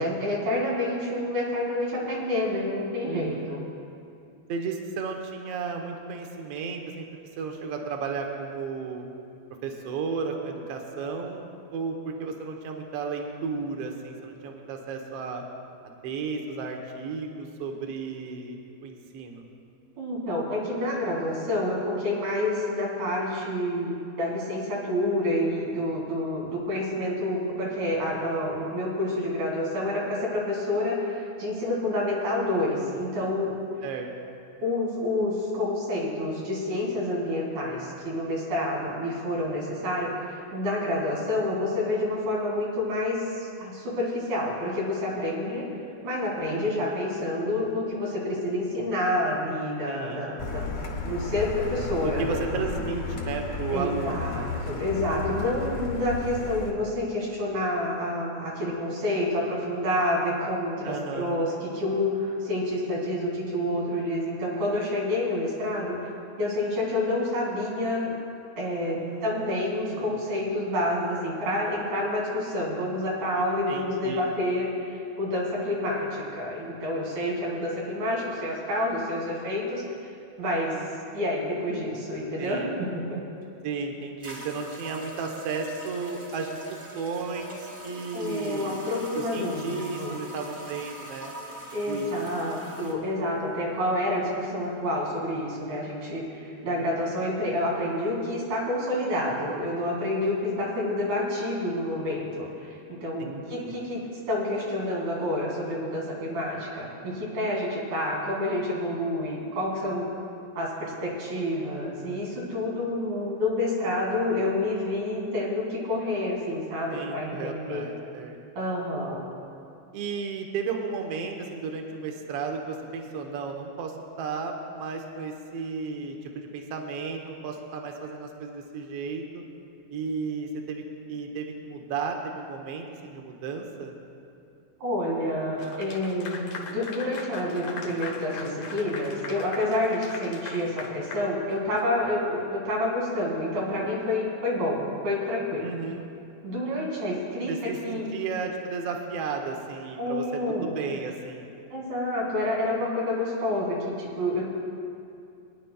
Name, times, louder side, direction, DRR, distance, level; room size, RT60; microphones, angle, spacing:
voice 1, 0.0-3.7 20.0-33.6 34.6-45.6 46.0-52.4 53.7-66.0 66.4-68.2 68.6-79.8 80.4-80.8 81.1-83.2 88.1-90.2 91.7-110.1 110.6-117.9 118.6-119.3 134.8-145.7 146.4-148.1 150.0-150.8 151.7-154.5, left 1 dB, 90° right, -4 dB, 3.8 m, -28 dB
voice 2, 3.0-3.6 4.5-7.1 7.4-9.1 9.6-11.5 11.7-15.4 16.0-19.4 33.8-34.1 46.5-47.0 49.9-50.4 52.0-54.5 60.8-61.4 69.0-70.4 73.7-74.2 82.4-82.7 83.6-88.8 89.2-91.4 91.9-92.1 96.6-97.0 103.2-103.8 116.9-118.4 119.9-129.4 129.9-133.9 145.6-146.1 147.5-151.5, right 5 dB, 65° right, 2 dB, 1.7 m, -34 dB
Car, 50.4-56.7, left 4 dB, 55° left, 1.2 m, -33 dB
sound 1, 83.4-83.5 84.2-93.0, right 1 dB, 30° right, 1.0 m, -42 dB
Clapping / Applause, 135.6-141.9, left 4 dB, 80° left, 2.4 m, -40 dB
23.0 x 10.5 x 2.3 m, 2.5 s
omnidirectional pair, 3.4 m